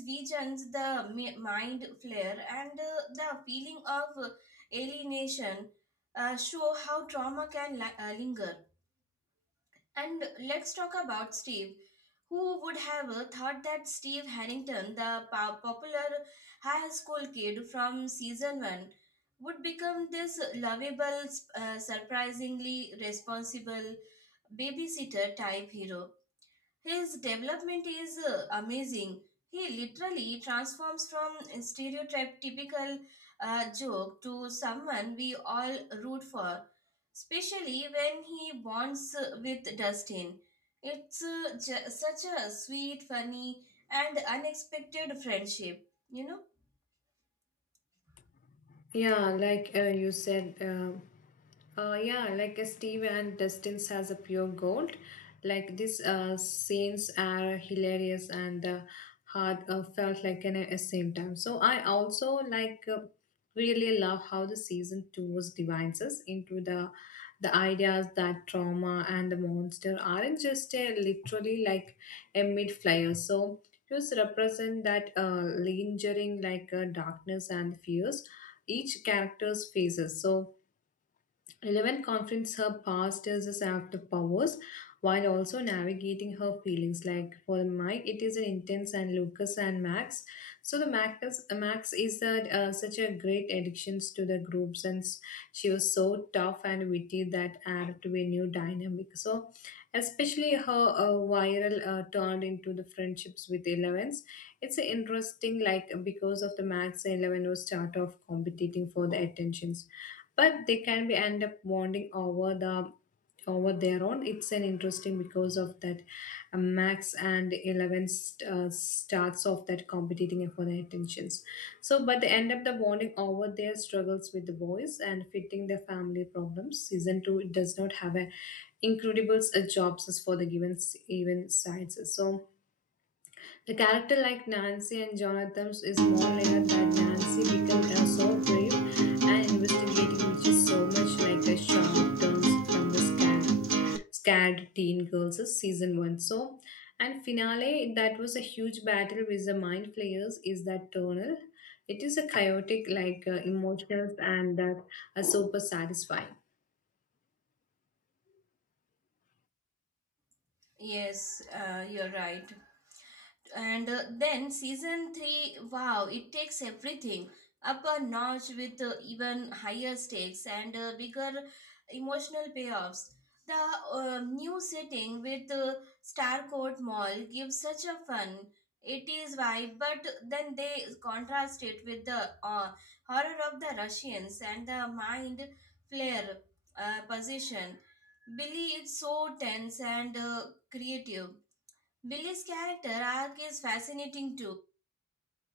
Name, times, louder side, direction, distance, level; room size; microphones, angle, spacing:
voice 1, 0.0-5.7 6.1-8.6 9.9-11.8 12.3-18.9 19.4-26.1 26.8-29.2 29.5-36.6 37.1-40.4 40.8-45.8 46.1-46.4 160.8-162.7 162.9-173.0 173.5-178.5 178.8-185.5 185.9-186.4 186.7-187.8 188.2-191.4 192.0-194.5, left 1 dB, 15° right, 1.5 m, -37 dB
voice 2, 48.9-51.1 51.7-63.1 63.6-73.6 73.9-80.5 81.6-112.9 113.5-132.5 133.4-156.4, left 6 dB, 35° left, 0.4 m, -32 dB
sound 1, 136.0-144.0, right 4 dB, 65° right, 1.2 m, -27 dB
8.5 x 4.6 x 2.6 m
head